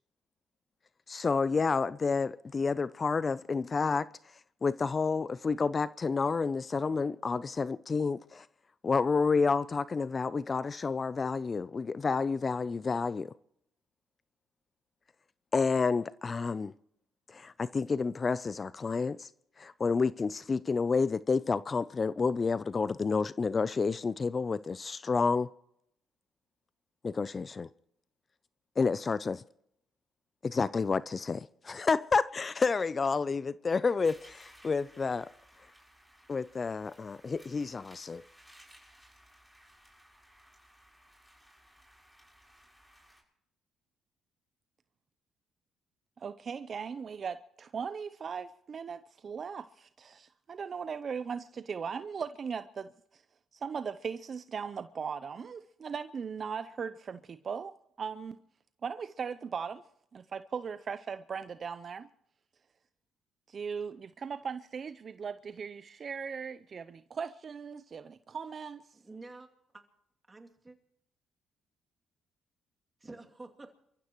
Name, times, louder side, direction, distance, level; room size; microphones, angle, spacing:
voice 1, 1.1-4.1 4.6-8.5 8.8-13.3 15.5-16.7 17.3-19.3 19.6-25.5 27.0-27.7 28.8-29.4 30.4-35.3 36.3-38.2, left 4 dB, 35° left, 0.5 m, -30 dB
sound 1, 34.0-43.2, equal, ahead, 6.2 m, -59 dB
voice 2, 46.2-53.2 53.5-58.4 58.8-59.8 60.1-62.1 63.5-68.8, right 6 dB, 45° right, 0.6 m, -38 dB
voice 3, 68.9-69.8 70.3-70.8 73.0-73.7, right 3 dB, 20° right, 2.6 m, -49 dB
28.5 x 14.5 x 3.1 m
supercardioid pair, 75°, 0 cm